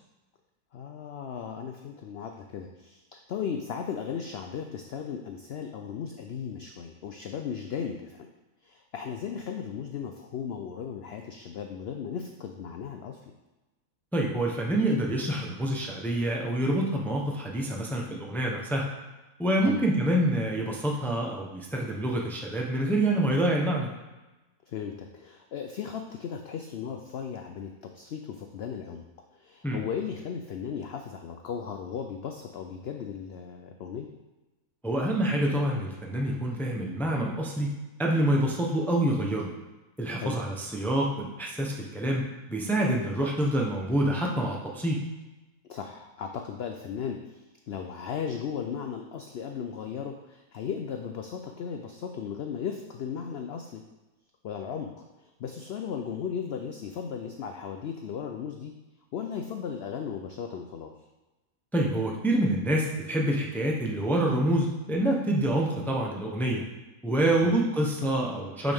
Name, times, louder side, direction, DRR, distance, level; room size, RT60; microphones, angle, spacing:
voice 1, 0.7-8.3 8.6-13.2 19.6-19.8 24.7-29.0 29.3-34.1 40.2-40.4 45.7-53.8 54.4-58.7 59.1-60.9 67.4-67.6, left 7 dB, 75° left, 4 dB, 0.5 m, -36 dB
voice 2, 14.1-18.8 19.4-23.9 29.6-29.8 34.8-37.7 38.0-39.5 40.0-45.0 61.7-66.6 67.0-68.7, right 1 dB, ahead, -1 dB, 0.5 m, -27 dB
6.3 x 6.1 x 3.5 m, 1.1 s
omnidirectional pair, 1.6 m